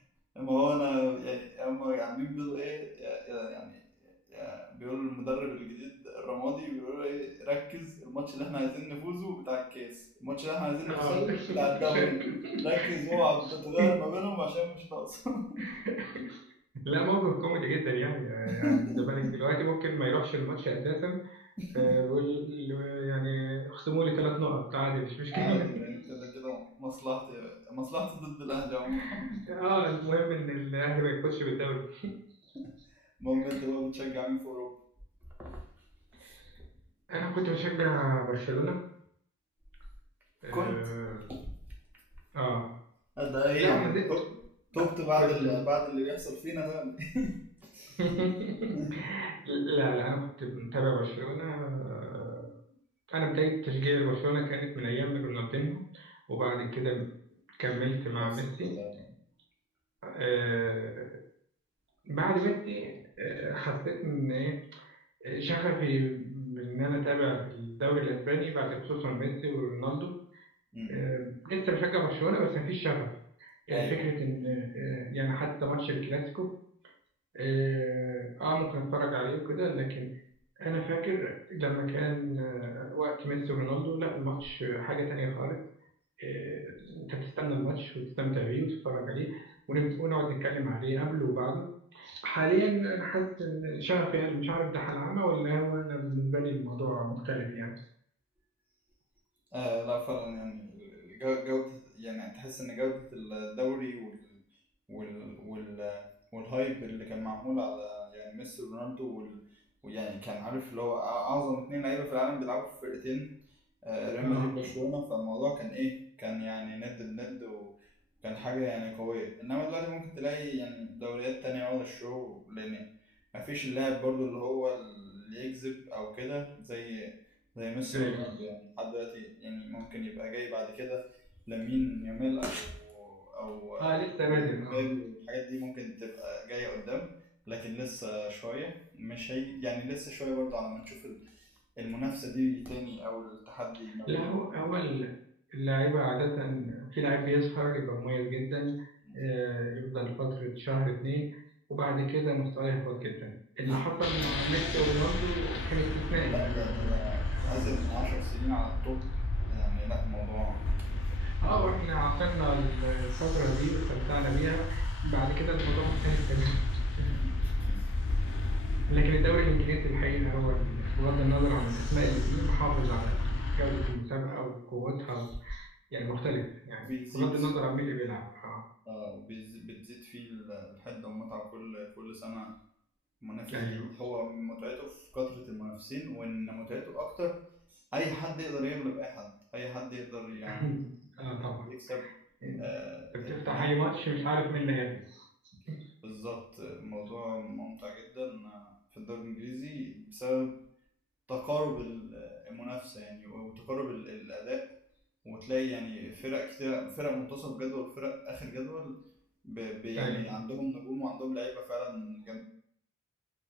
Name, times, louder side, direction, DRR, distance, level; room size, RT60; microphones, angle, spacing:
voice 1, 0.4-12.2 12.6-15.7 18.5-19.3 21.6-22.0 25.3-29.4 32.5-32.7 33.2-34.7 35.4-35.6 40.5-40.8 41.3-41.4 43.2-44.2 44.7-47.3 47.7-48.0 48.7-49.1 58.2-58.3 58.7-59.0 70.7-71.0 73.7-74.1 99.5-104.4 104.9-106.1 106.3-109.4 109.8-113.3 113.8-117.7 118.2-122.8 123.3-127.1 127.6-131.0 131.5-134.0 134.3-137.1 137.5-141.5 141.8-144.6 149.1-149.2 153.6-153.8 156.3-159.1 159.5-160.6 161.4-161.7 167.1-167.9 176.8-177.7 178.9-182.5 183.2-187.4 187.9-190.7 191.2-191.3 191.6-192.1 192.6-193.6 194.2-194.3 196.0-200.5 201.3-204.7 205.2-208.9 209.4-212.4, left 1 dB, 10° right, -3 dB, 0.4 m, -36 dB
voice 2, 10.8-12.9 13.8-13.9 15.6-16.4 16.8-21.4 21.7-25.7 28.9-32.1 36.2-36.3 37.1-38.8 40.4-41.3 42.3-42.7 43.6-44.1 45.2-45.5 48.0-52.6 53.1-57.1 57.6-58.7 60.0-61.1 62.0-64.9 65.2-70.1 70.9-73.1 73.4-76.5 77.3-80.1 80.6-85.6 86.2-91.7 91.9-97.7 114.2-114.5 127.9-128.3 133.8-134.8 144.1-145.1 145.5-148.9 149.1-151.4 151.7-156.9 157.3-157.7 161.2-166.6 167.0-167.3 168.9-178.6 183.5-183.9 190.5-190.9 191.2-191.7 192.4-192.7 193.1-195.2 195.7-195.8 209.9-210.3, right 2 dB, 55° right, 1 dB, 0.6 m, -31 dB
sound 1, 154.0-173.9, left 2 dB, 55° left, 0.4 m, -31 dB
2.4 x 2.4 x 2.7 m, 0.62 s
head